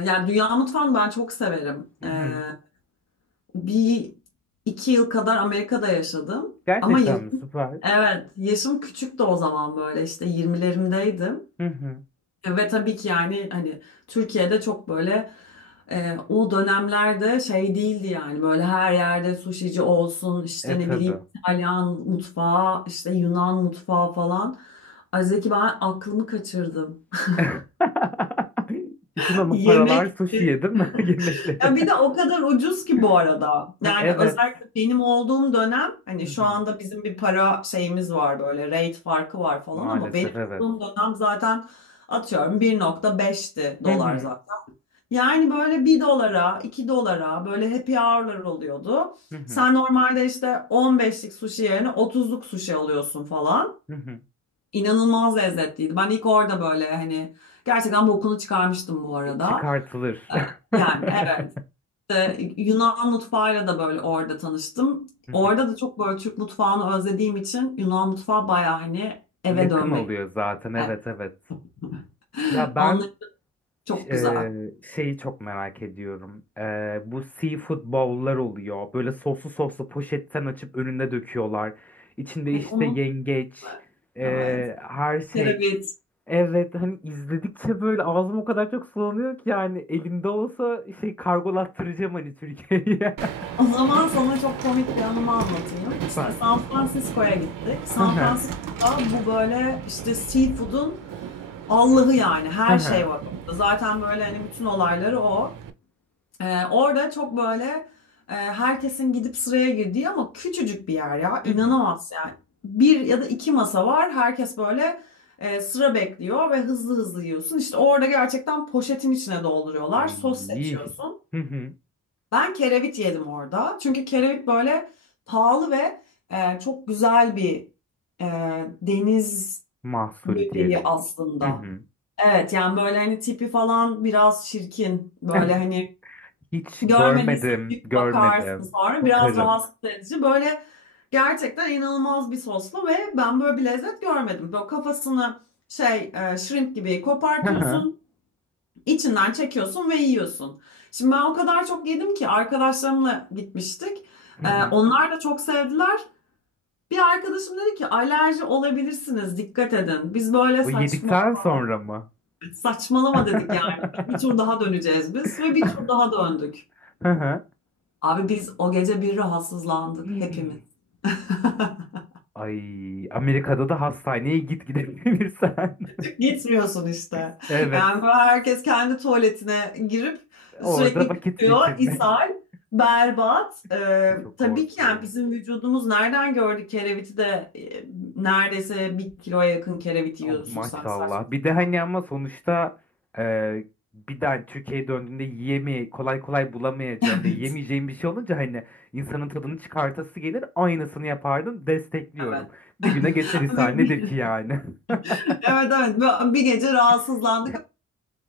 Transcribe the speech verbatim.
Yani dünya mutfağını ben çok severim. Hı Ee, hı. bir iki yıl kadar Amerika'da yaşadım. Ama Gerçekten mi? yaşım, Süper. evet, yaşım küçüktü o zaman, böyle işte yirmilerimdeydim. Hı hı. Ve tabii ki yani hani Türkiye'de çok böyle e, o dönemlerde şey değildi yani, böyle her yerde suşici olsun, işte E ne bileyim tabii. İtalyan mutfağı, işte Yunan mutfağı falan. Azdaki ben aklımı kaçırdım. Bütün o paralar Yemekti. sushi'ye değil mi? Ya bir Yemekleri. de o kadar ucuz ki bu arada. Yani Evet. özellikle benim olduğum dönem, Hı hani şu hı. anda bizim bir para şeyimiz var, böyle rate farkı var falan, ama benim Maalesef evet. olduğum dönem zaten atıyorum bir nokta beşti Hı dolar hı. zaten. Yani böyle bir dolara, iki dolara böyle happy hour'lar oluyordu. Hı hı. Sen normalde işte on beşlik sushi yerine otuzluk sushi alıyorsun falan. Hı hı. İnanılmaz lezzetliydi. Ben ilk orada böyle hani gerçekten bokunu çıkarmıştım bu arada. Çıkartılır. Ee, Yani evet. İşte Yunan mutfağıyla da böyle orada tanıştım. Hı hı. Orada da çok böyle Türk mutfağını özlediğim için Yunan mutfağı bayağı hani eve Yakın dönmek. oluyor zaten. Evet. Evet evet. Ya ben Onları çok güzel. Eee, şeyi çok merak ediyorum. Eee, bu seafood bowl'lar oluyor. Böyle soslu soslu poşetten açıp önüne döküyorlar. İçinde Ay, işte onu yengeç, evet. eee, her şey. Kerevit. Evet hani izledikçe böyle ağzım o kadar çok sulanıyor ki yani elimde olsa şey kargolattıracağım hani Türkiye'ye. O zaman sana çok komik bir anımı anlatayım. İşte Lütfen. San Francisco'ya gittik. Hı San hı. Francisco'da bu böyle işte seafood'un Allah'ı, yani Hı her şey hı. var orada. Zaten böyle hani bütün olayları o. Ee, orada çok böyle e, herkesin gidip sıraya girdiği ama küçücük bir yer ya. Hı hı. İnanamaz yani. Bir ya da iki masa var. Herkes böyle e, sıra bekliyor ve hızlı hızlı yiyorsun. İşte orada gerçekten poşetin içine dolduruyorlar. Sos Ay. seçiyorsun. Hı hı. Ben kerevit yedim orada. Çünkü kerevit böyle pahalı ve e, çok güzel bir e, deniz Mahsul böceği diyelim. Hı aslında. hı. Evet, yani böyle hani tipi falan biraz çirkin. Böyle hani Hiç görmediysen görmedim, bir bakarsın görmedim. sonra, biraz Bakarım. rahatsız edici. Böyle gerçekten inanılmaz bir soslu ve ben böyle bir lezzet görmedim. Böyle kafasını şey e, shrimp gibi Hı hı. kopartıyorsun. İçinden çekiyorsun ve yiyorsun. Şimdi ben o kadar çok yedim ki arkadaşlarımla gitmiştik. Hı Ee, hı. onlar da çok sevdiler. Bir arkadaşım dedi ki alerji olabilirsiniz, dikkat edin. Biz böyle O yedikten saçmalama, sonra mı? saçmalama dedik yani. Bir tur daha döneceğiz biz ve bir tur daha döndük. Hı hı. Abi biz o gece bir rahatsızlandık hepimiz. Ay, Amerika'da da hastaneye git gidebilirsen. Gitmiyorsun işte. Evet, Yani böyle herkes kendi tuvaletine girip orada sürekli vakit kusuyor, geçirmek ishal, berbat. Ee, çok tabii ki yani korkunç. bizim vücudumuz nereden gördü kereviti de, e, neredeyse bir kiloya yakın kerevit Oh, yiyorsun sen, maşallah. saçma. Bir de hani ama sonuçta e, bir daha Türkiye'ye döndüğünde yiyemeye kolay kolay bulamayacağım ve Evet, yemeyeceğim bir şey olunca hani insanın tadını çıkartası gelir. Aynısını yapardım. Destekliyorum. evet. Bir güne geçer ishal Bir- nedir ki bir- yani? Evet, evet. Bir bir gece rahatsızlandık.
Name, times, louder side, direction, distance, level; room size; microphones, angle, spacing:
voice 1, 0.0-2.5 3.5-4.1 4.7-6.5 6.8-7.1 7.8-11.4 12.4-21.1 21.4-27.4 29.2-30.0 30.3-30.4 30.7-30.9 31.2-34.5 34.8-40.3 40.6-41.8 42.1-44.6 45.1-49.1 49.5-53.7 54.7-59.6 60.3-60.4 60.7-61.5 62.1-69.2 69.4-70.0 70.8-70.9 71.8-72.0 72.3-73.0 73.9-74.4 82.5-83.0 83.6-83.8 84.2-84.5 85.3-85.8 93.6-96.0 96.2-98.4 98.8-101.0 101.7-103.2 103.5-105.5 106.4-107.9 108.3-112.3 112.6-115.1 115.4-121.1 122.3-124.9 125.3-126.0 126.3-127.6 128.2-129.5 130.2-131.6 132.2-135.8 136.8-137.4 137.9-138.4 138.7-140.7 141.1-145.4 145.7-147.9 148.9-156.0 156.9-161.6 162.4-163.7 164.1-166.6 168.0-170.5 171.0-172.0 176.2-181.1 181.4-182.4 182.7-191.1 197.0-197.4 202.2-202.4 202.8-204.1 205.0-207.6, left 4 dB, 55° left, 1.2 m, -22 dB
voice 2, 2.0-2.4 6.7-7.8 11.6-12.0 20.6-21.2 27.4-28.3 28.7-28.9 29.2-31.6 33.8-34.3 36.2-36.5 39.8-40.6 43.8-44.3 49.3-49.6 53.9-54.2 59.3-61.3 62.3-62.4 65.3-65.4 69.5-71.3 72.5-73.0 74.1-83.7 84.2-85.6 86.3-93.3 95.5-96.4 98.0-98.3 102.7-103.1 111.4-111.8 120.0-120.9 121.3-121.7 129.8-130.8 131.4-131.8 135.3-135.5 136.0-138.6 139.2-139.5 147.4-147.8 154.4-154.7 160.6-162.1 163.1-164.2 165.2-165.8 166.8-167.4 170.0-170.6 172.4-176.1 177.1-177.2 177.5-177.8 180.5-181.2 181.5-182.0 184.4-185.0 190.2-192.7 193.1-193.6 194.1-202.5 202.8-205.2 207.5-207.6, left 1 dB, 5° left, 0.8 m, -26 dB
Train, 93.2-105.7, right 9 dB, 80° right, 0.7 m, -33 dB
3.8 x 3.7 x 3.2 m
cardioid pair, 90°, 32 cm